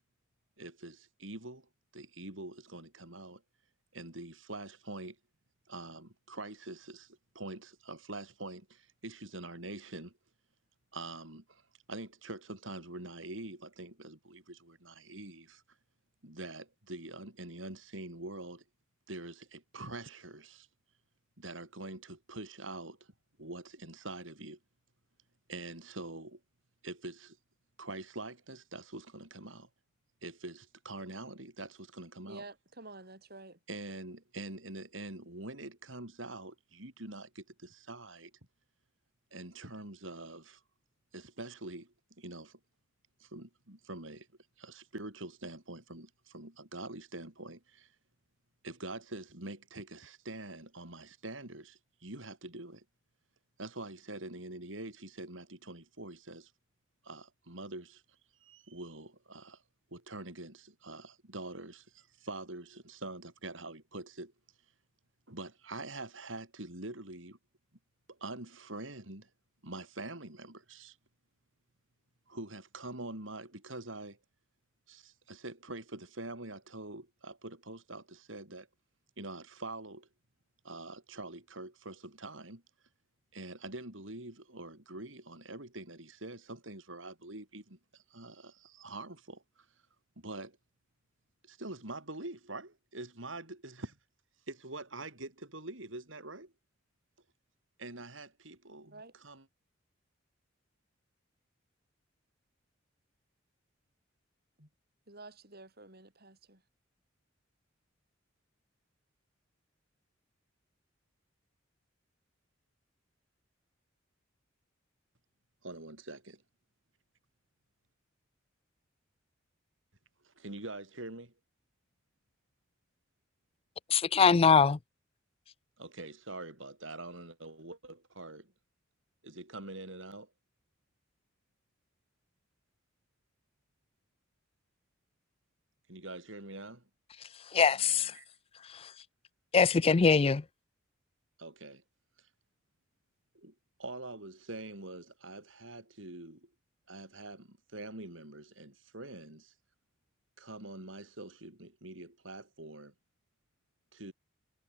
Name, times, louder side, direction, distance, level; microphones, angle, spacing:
voice 1, 0.6-3.4 3.9-5.2 5.7-10.1 10.9-11.6 11.9-15.6 16.2-18.6 19.1-20.7 21.4-23.0 23.4-24.6 25.5-26.4 26.8-27.4 27.8-29.7 30.2-32.4 33.7-38.3 39.3-40.6 41.1-42.6 43.2-44.3 44.6-47.9 48.6-52.8 53.6-56.5 57.0-58.0 58.4-59.6 59.9-64.3 65.3-67.4 68.1-69.3 69.6-71.0 72.3-74.2 74.9-78.7 79.2-80.1 80.6-82.6 83.3-89.7 90.2-90.6 91.4-94.0 94.5-96.5 97.8-99.5 115.6-116.4 120.2-121.3 125.8-128.5 129.2-130.3 135.9-136.8 137.6-138.3 141.4-141.8 142.2-142.3 143.4-143.5 143.8-146.5 146.9-149.5 150.4-152.9 153.9-154.1, right 2 dB, 70° right, 5.3 m, -45 dB
voice 2, 32.2-33.6 98.9-99.1 104.6-104.7 105.1-106.6, right 2 dB, 50° right, 7.9 m, -50 dB
voice 3, 124.1-124.8 137.5-138.1 138.7-138.9 139.5-140.4, left 5 dB, 30° left, 0.4 m, -23 dB
head